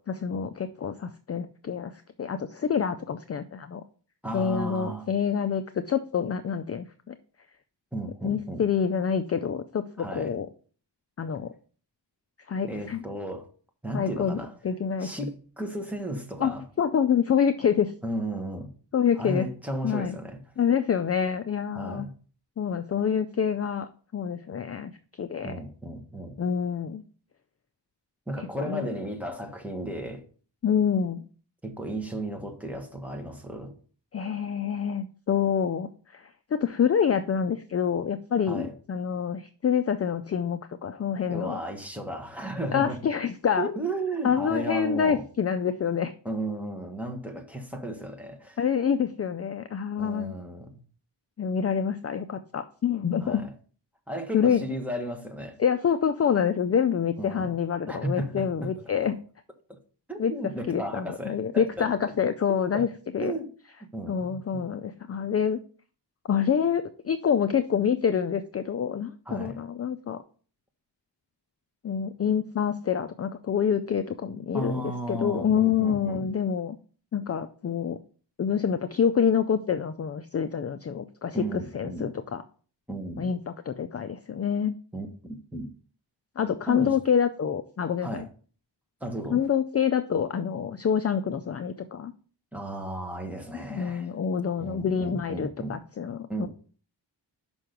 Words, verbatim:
私も結構サスペンス系が好きで、あとスリラーとかも好きなんですね。あの、映画の、あ映画でいくと、ちょっとな、なんていうんですかね。あ、うんうんミステうん。リーじゃないけど、ちょっとはい。こう、あの、サイ、えーっと、なんサてイいうのかコな。的なやシつ。ックスセンスとかあ、な。そうそうそう、そういう系です。うんうんうん。そういうあれ系です。めっちゃ面白いですはい。よね。そうですよね。いやー、はそうなんです。そういう系が、そうですね、好きい。うで。んうんうん。うん。なんか結これ構までに見た作品でうん。結構印象に残ってるやつとかあります？えーっと、ちょっと古いやつなんですけど、やっぱはり、い。あの、羊たちの沈黙とか、その辺うの、わー、一緒だ。あ、好きですか？ああのれは辺大好もきなんですよね。う、うーん、なんというか傑作ですよね。あれ、いいですよね。うーあん。あ、見られました。よかった。はい。あれ結構古い。シリーズありますよね。いや、そうそうそうなんですよ。全部見うて、ハンニん。バルとかもめ全部見て、めっちゃ好ベきクでした。ター博士。ベクター博士、そう、大好きで。うん。そう、そうなんです。あれ、あれ以降も結構見てるんですけど、なんだろうはい。な、なんか、うん、インターステラーとか、なんかそういう系とかも見あるんですけど、あ、うんうんうーん、ん。でも、なんかこう、どうしてもやっぱ記憶に残ってるのは、その羊たちの注目とか、うシックスセンスんとか、うん。うまあ、イん。ンパクトでかいですよね。うんうんうん。あと、多感分、動系だと、あ、ごめんなはさい。い。あ、どう感ぞ。動系だと、あの、ショーシャンクの空にとか、ああ、いいですうん、ね。王道うのグんリーンうんマイルとか、あっちの、うんうん。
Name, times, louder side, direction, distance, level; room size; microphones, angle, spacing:
voice 1, 0.1-3.8 4.3-7.1 8.2-10.5 11.2-11.5 12.5-13.0 13.9-15.1 16.4-17.9 18.9-19.5 19.8-20.2 20.6-22.1 22.6-24.9 25.2-25.6 26.4-27.0 28.4-29.0 30.6-31.2 34.1-41.6 42.7-43.7 44.2-46.1 48.6-50.3 51.4-53.4 54.3-54.6 55.6-59.2 60.2-60.3 60.7-62.9 63.1-63.3 64.1-65.6 66.3-70.2 71.8-76.8 77.1-78.0 78.4-82.4 83.2-84.7 86.4-88.3 89.3-92.1 93.7-96.5, left 7 dB, 35° left, 0.4 m, -27 dB
voice 2, 4.2-5.1 7.9-8.7 10.0-10.3 12.7-13.5 13.8-14.5 15.0-16.6 18.0-18.7 19.2-20.4 21.7-22.1 25.4-26.4 28.3-30.2 31.6-33.7 38.5-38.7 41.3-43.0 43.6-45.2 46.2-48.6 50.0-50.7 53.2-53.5 54.1-55.6 57.2-57.5 57.9-58.7 59.0-59.1 59.7-59.8 60.1-61.9 62.7-62.9 63.2-63.5 63.9-64.7 69.3-69.6 74.5-76.3 81.3-82.1 82.9-83.3 84.9-85.7 86.7-87.0 88.0-88.3 89.0-89.4 92.5-94.1 94.6-95.8 96.3-96.5, right 1 dB, 5° right, 1.3 m, -34 dB
6.1 x 5.6 x 5.2 m
wide cardioid pair, 145°, 43 cm